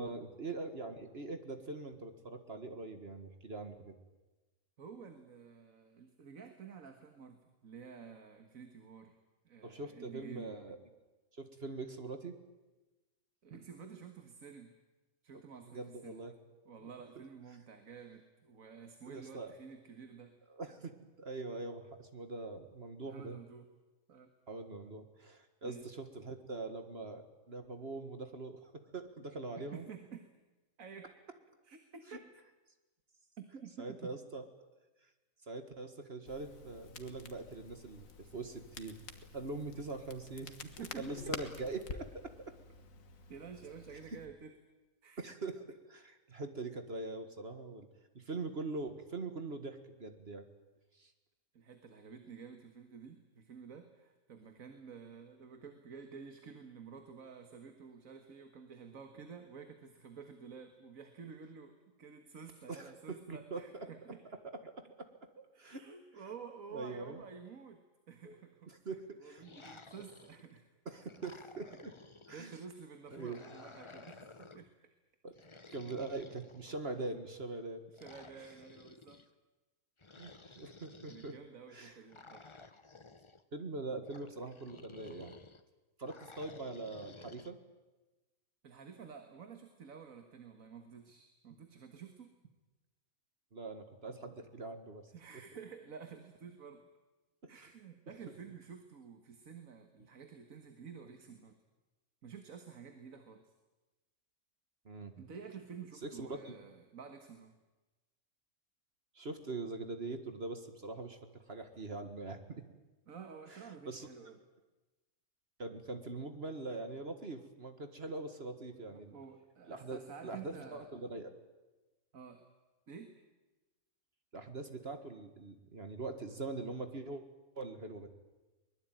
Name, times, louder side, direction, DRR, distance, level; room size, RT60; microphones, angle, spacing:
voice 1, 0.0-4.0 9.6-10.8 11.4-12.4 15.6-16.3 19.1-19.5 20.5-23.4 24.5-29.9 32.1-32.2 33.8-34.4 35.5-39.0 39.3-42.5 45.2-47.9 48.1-50.5 50.9-51.1 62.7-63.6 64.1-64.2 64.4-65.8 66.7-67.2 68.2-68.4 68.7-69.4 70.9-71.9 72.3-72.6 73.1-73.4 75.2-75.3 75.7-77.8 80.2-81.4 81.7-82.0 83.5-85.3 86.0-87.6 93.5-95.1 97.4-97.7 104.9-105.1 106.0-106.6 109.2-112.7 113.5-114.1 115.6-119.2 119.7-121.3 124.3-127.2 127.6-128.1, right 3 dB, 45° right, 7 dB, 1.9 m, -43 dB
voice 2, 4.8-9.2 9.5-10.5 13.4-14.8 15.2-16.2 16.7-20.4 23.1-23.7 24.1-24.4 25.6-25.9 29.7-30.2 30.8-31.1 31.6-32.2 33.4-34.1 40.8-41.3 43.3-44.6 45.0-45.2 51.5-64.2 65.5-68.7 69.2-70.7 72.3-74.7 77.9-79.3 81.1-82.5 88.6-92.3 95.1-96.8 97.5-101.6 102.2-103.5 105.2-107.6 113.1-114.5 118.9-120.9 122.1-122.5 122.9-123.2, right 6 dB, 80° right, 6 dB, 2.0 m, -51 dB
Crackle, 36.3-44.3, left 4 dB, 75° left, 1.9 m, -49 dB
sound 1, 69.4-70.6 71.0-72.5 73.1-74.7 75.3-77.0 77.9-79.3 80.0-81.4 82.1-83.4 84.1-85.6 86.1-87.5, left 3 dB, 25° left, 1.0 m, -55 dB
23.0 x 21.0 x 9.1 m, 1.1 s
omnidirectional pair, 1.4 m